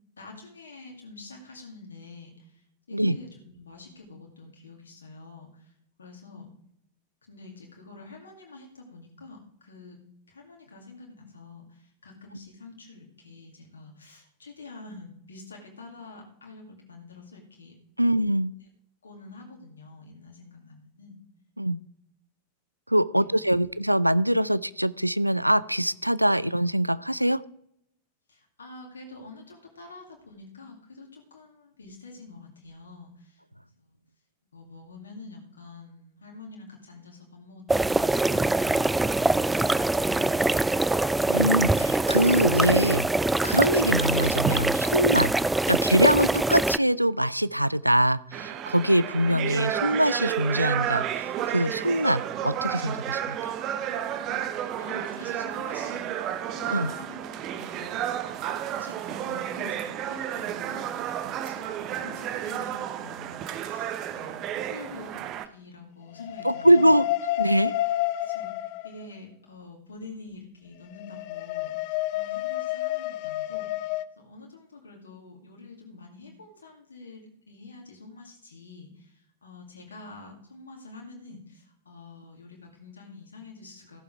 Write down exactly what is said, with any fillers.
나중에 좀 시작하셨는데 되게 좀 맛있게 먹었던 기억이 있어요. 그래서 근데 이제 그거를 할머니만 했다 보니까 그 할머니가 생각이 나서 가끔씩 상추를 이렇게 제가 최대한 비슷하게 따라하려고 이렇게 만들어서 이렇게 갖고 음. 고는 하거든요, 옛날 생각나면은. 음. 그 어떠세요? 이렇게 해서 만들어서 직접 드시면 '아 비슷하다.' 이런 생각 하세요? 아 그래도 어느 정도 따라하다 보니까 그래도 쪼끔 비슷해진 것 같아요. 그래서 이거 먹으면은 약간 할머니랑 같이 앉아서 밥 먹었던 기억이 "확실해도 맛이 다르다." 거기에 보면 Esa es la peña del Real Valladolid. cuarenta y cinco minutos para soñar con darle la vuelta a esto, porque al Pucela no le sirve otra cosa que intentar, al menos con gol y Jerez. Cambio en el descanso, ha entrado Alex Pelullán, se ha llevado el gol del centro. Pelé. 이라고 생각이 어 들어요. 그래요? 네. 그래서 이게 어 본인이 이렇게 넣는다고 어 하면서 생각하는 게 아니고 그래서 어느 정도 그래도 요리를 좀 많이 해본 사람들이 해야지 손맛이지 어 제가 손맛을 하면은 어 요리가 굉장히 이상해질 수가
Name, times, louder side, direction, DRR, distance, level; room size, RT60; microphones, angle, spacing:
voice 1, 0.2-5.7 6.0-6.5 7.2-10.0 10.3-18.1 18.6-18.7 19.0-21.2 23.1-23.3 23.6-23.7 28.3-33.4 33.8-34.0 34.5-38.9 49.2-49.6 54.4-56.1 56.6-57.9 58.7-60.9 61.2-65.2 65.4-66.9 67.8-73.7 74.2-84.0, left 3 dB, 70° left, 1 dB, 2.3 m, -47 dB
voice 2, 18.0-18.5 21.6-21.8 22.9-27.4 41.3-43.1 43.4-45.3 45.7-53.5 56.7-56.9 66.4-67.0 67.4-67.7, right 1 dB, 90° right, 18 dB, 0.3 m, -23 dB
sound 1, 37.7-46.8, right 2 dB, 5° right, 0.3 m, -24 dB
sound 2, 48.3-65.5, right 10 dB, 35° right, 0.8 m, -32 dB
sound 3, 66.1-69.1 71.0-74.0, left 15 dB, 45° left, 0.6 m, -30 dB
15.0 x 7.1 x 4.8 m, 0.72 s
figure-of-eight pair, 90°, 0 cm